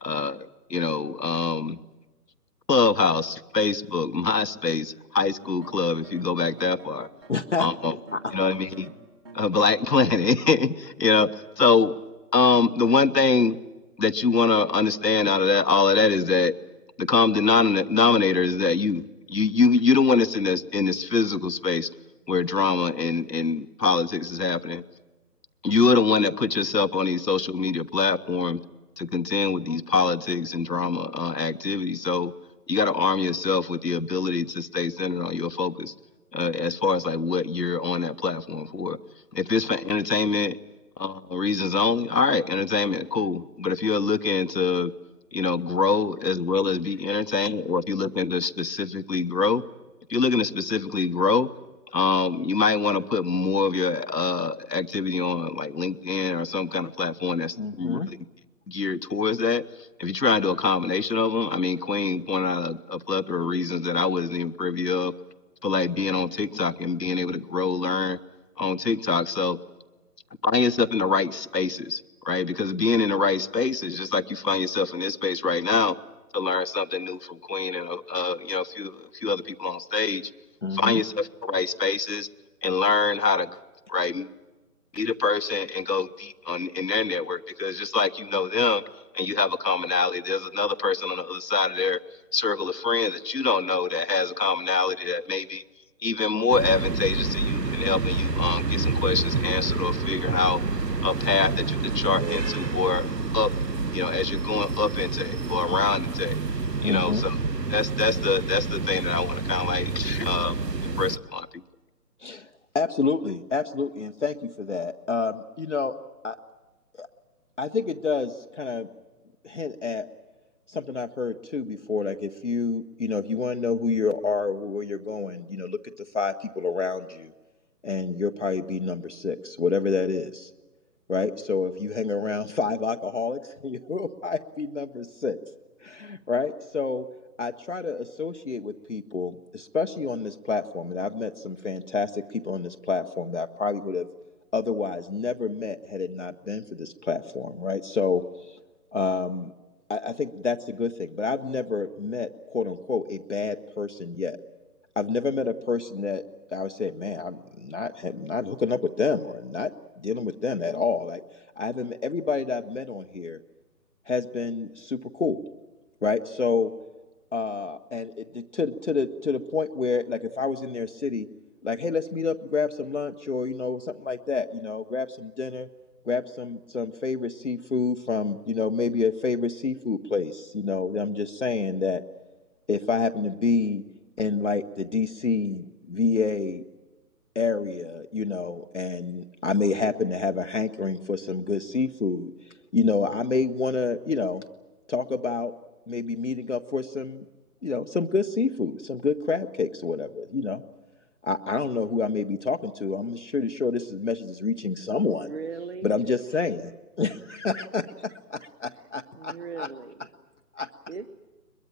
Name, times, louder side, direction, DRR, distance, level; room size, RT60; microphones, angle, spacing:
voice 1, 0.0-1.8 2.7-7.1 7.6-7.9 8.3-8.9 9.3-11.9 12.3-13.6 14.0-16.5 17.0-19.0 19.3-21.9 22.3-24.8 25.6-28.6 29.0-32.3 32.7-35.9 36.3-39.0 39.3-40.6 41.0-44.9 45.3-49.6 50.1-51.5 51.9-58.0 58.7-59.6 60.0-65.1 65.6-68.2 68.6-69.6 70.4-75.9 76.3-80.2 80.7-82.3 82.6-83.6 83.9-84.3 84.9-88.8 89.1-92.0 92.3-95.6 96.0-100.6 101.0-103.5 103.9-106.4 106.8-107.4 107.7-110.5 110.8-111.6, left 4 dB, 80° left, 14 dB, 1.2 m, -24 dB
sound 1, 5.4-10.4, right 2 dB, 15° right, 1.6 m, -46 dB
voice 2, 7.3-8.5 57.6-58.1 80.6-81.0 106.8-107.3 112.2-112.5 112.7-116.0 116.2-116.4 117.0-117.1 117.6-118.9 119.4-120.1 120.7-127.3 127.8-130.5 131.1-135.4 135.8-137.1 137.4-144.1 144.5-148.6 148.9-149.5 149.9-154.4 155.0-156.2 156.5-159.7 160.0-161.2 161.6-163.4 164.1-165.4 166.0-166.7 167.3-171.3 171.6-175.7 176.0-182.0 182.7-183.8 184.2-186.6 187.3-194.4 194.9-195.5 195.9-197.2 197.6-200.6 201.2-205.3 205.8-206.7 207.0-209.7 210.5-210.7, left 4 dB, 50° left, 6 dB, 0.8 m, -28 dB
sound 2, 96.5-111.2, right 3 dB, 80° right, 1.4 m, -28 dB
voice 3, 204.9-206.0 208.8-210.1 210.9-211.1, right 5 dB, 40° right, 12 dB, 0.9 m, -38 dB
22.5 x 22.0 x 8.9 m, 1.2 s
figure-of-eight pair, 155°, 49 cm